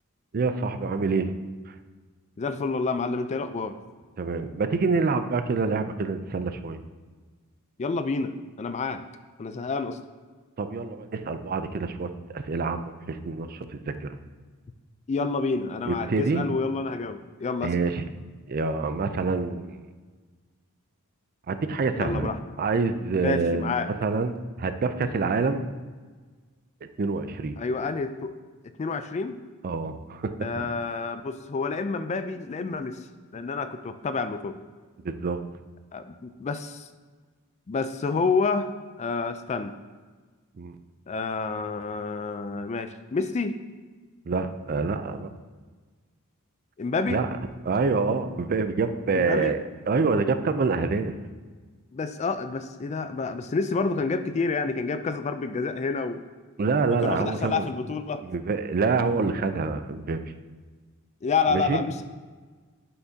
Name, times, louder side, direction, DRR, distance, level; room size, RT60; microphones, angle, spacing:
voice 1, 0.3-1.3 4.2-6.8 10.6-13.9 15.8-16.4 17.6-18.0 18.5-19.8 21.5-23.7 24.0-25.7 27.0-27.6 29.6-30.7 35.0-35.4 40.6-40.7 44.3-45.3 47.1-47.3 47.6-51.1 56.6-57.7 58.2-60.2 61.5-61.8, right 4 dB, 40° right, 9 dB, 0.4 m, -26 dB
voice 2, 2.4-3.8 7.8-9.0 9.4-10.0 15.1-17.7 22.0-22.4 23.2-23.9 27.6-28.3 28.8-29.4 30.4-33.0 33.3-34.6 35.9-36.9 37.7-38.7 39.0-39.7 41.1-43.5 46.8-47.2 49.1-49.6 50.8-50.9 51.9-56.2 57.0-58.2 61.2-62.0, left 4 dB, 30° left, 10 dB, 0.3 m, -28 dB
11.5 x 5.7 x 2.8 m, 1.4 s
head